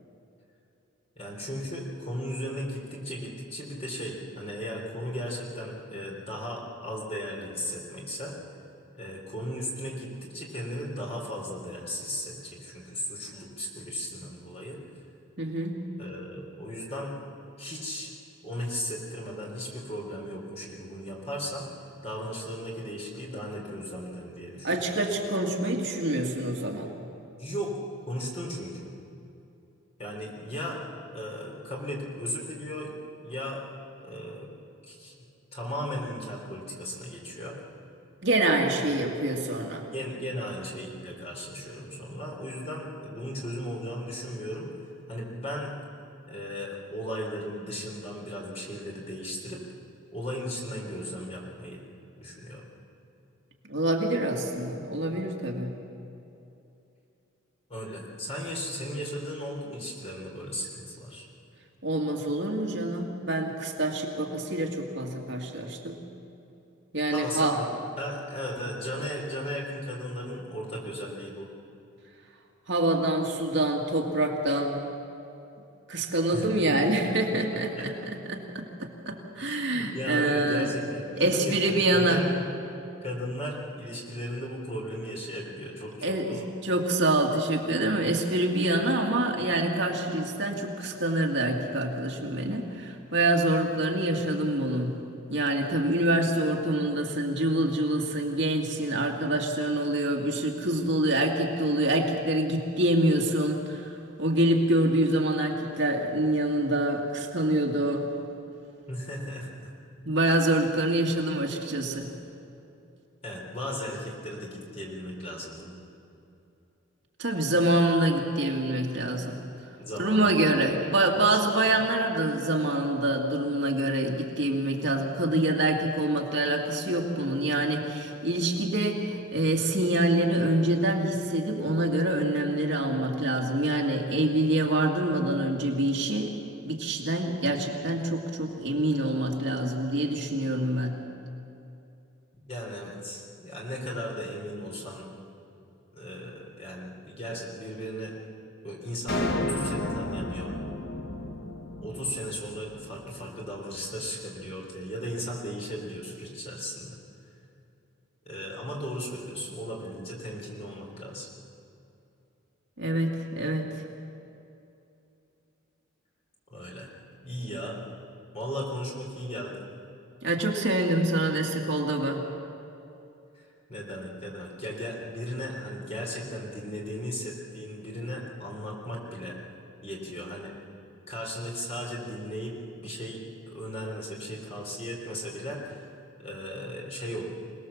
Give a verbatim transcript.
Yani çünkü konu üzerine gittikçe gittikçe bir de şey hani eğer konu gerçekten e, daha az değerli hissetmekse e, konunun üstüne gittikçe kendini daha fazla değersiz hissedecek. Çünkü suçluluk psikolojisinden dolayı. Hı hı. E, O yüzden hiç onu hissettirmeden hiçbir problem yokmuş gibi bunu yaparsan davranışlarındaki değişikliği daha net gözlemlerim diye Açık düşünüyorum. açık konuşmayı düşünmüyorsun o zaman. Yok konuştum çünkü. Yani ya e, kabul edip özür diliyor ya e, tamamen inkar politikasına geçiyor. Gene aynı şeyi yapıyor sonra. Gene, gene aynı şeyle karşılaşıyorum sonra. O yüzden bunun çözüm olacağını düşünmüyorum. Hani ben e, olayların dışından biraz bir şeyleri değiştirip olayın içinden gözlem yapmayı düşünüyorum. Olabilir aslında. Olabilir tabii. Öyle. Sen yaş senin yaşadığın oldu mu ilişkilerinde böyle sıkıntılar? Olmaz olur mu canım? Ben kıskançlık vakasıyla çok fazla karşılaştım. Yani Ama sen, ha ben, evet, evet, cana, cana yakın kadınların ortak özelliği bu. havadan, sudan, topraktan kıskanıldım yani. Ya evet gerçekten Ee, espri bir yana. kadınlar kadınlar ilişkilerinde bu problemi yaşayabiliyor. Çok çok doğru. E, çok sağ ol, teşekkür ederim. Espri bir yana ama yani karşı cinsten çok kıskanırdı erkek arkadaşım beni. Bayağı zorluklarını yaşadım bunun. Yani tabii üniversite ortamındasın, cıvıl cıvılsın, gençsin, arkadaşların oluyor, bir sürü kız da oluyor, erkek de oluyor. Erkeklere git diyemiyorsun. O gelip gördüğü zaman erkeklerin yanında kıskanıyordu. Bayağı zorluklarını yaşadım açıkçası. Evet, bazı erkeklere de git diyebilmek lazım, değil mi? Tabii zamanında git diyebilmek lazım. Duruma Zamanında göre. git. Ba- bazı bayanlara da zamanında durumuna göre git diyebilmek lazım. Kadın ya da erkek olmakla alakası yok bunun. Yani ilişkide e, sinyalleri önceden hissedip ona göre önlemleri almak lazım. Yani evliliğe vardırmadan önce bir işi bir kişiden gerçekten çok çok emin olmak lazım diye düşünüyorum ben. Yani evet. Yani ne kadar da emin olsan e, yani gerçekten birbirine böyle insanlar otuz sene tanıyamıyor. otuz sene sonra farklı farklı davranışlar çıkabiliyor ortaya ya da insan değişebiliyor süreç içerisinde. E, ama doğru söylüyorsun. Olabildiğince temkinli olmak lazım. Evet, evet. Öyle. İyi ya. Vallahi konuşmak iyi geldi. Ya çok sevindim sana destek olduğumu. Ne demek ne demek. Ya gel, birine hani gerçekten dinlediğini hissettiğin birine anlatmak bile yetiyor. Hani karşındaki sadece dinleyip bir şey önermese, bir şey tavsiye etmese bile eee, şey oluyor.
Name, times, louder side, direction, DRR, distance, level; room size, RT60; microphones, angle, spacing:
voice 1, 1.2-8.4 8.9-14.8 16.0-17.1 17.6-18.1 18.4-21.7 22.0-24.9 27.4-27.7 28.1-28.9 30.0-30.8 31.1-33.6 34.0-34.5 34.8-35.1 35.5-37.6 38.8-38.9 39.8-45.8 46.3-49.6 50.1-51.8 52.2-52.7 57.7-61.3 67.1-67.6 68.0-71.5 76.3-77.9 79.4-82.5 83.0-86.5 108.9-109.7 113.2-115.8 119.8-121.0 121.3-121.4 121.7-121.8 142.5-145.1 145.9-148.2 148.6-150.6 151.8-157.0 158.3-161.3 166.5-166.9 167.2-167.8 168.3-169.6 173.3-173.4 173.7-179.4 179.8-180.5 181.1-185.9 186.2-187.2, equal, 30° left, -1 dB, 4.1 m, -36 dB
voice 2, 15.4-15.8 24.6-26.9 38.2-39.8 53.7-55.7 61.8-66.0 66.9-67.6 72.7-74.9 75.9-77.9 78.3-80.7 81.2-82.2 86.0-86.4 86.6-95.0 95.3-108.1 110.1-112.1 117.2-119.4 120.0-136.3 136.6-140.9 162.8-163.7 170.2-172.2, right 1 dB, 55° right, 1 dB, 2.2 m, -26 dB
sound 1, 149.1-153.5, left 1 dB, 50° left, 1.3 m, -32 dB
26.5 x 19.0 x 7.3 m, 2.8 s
head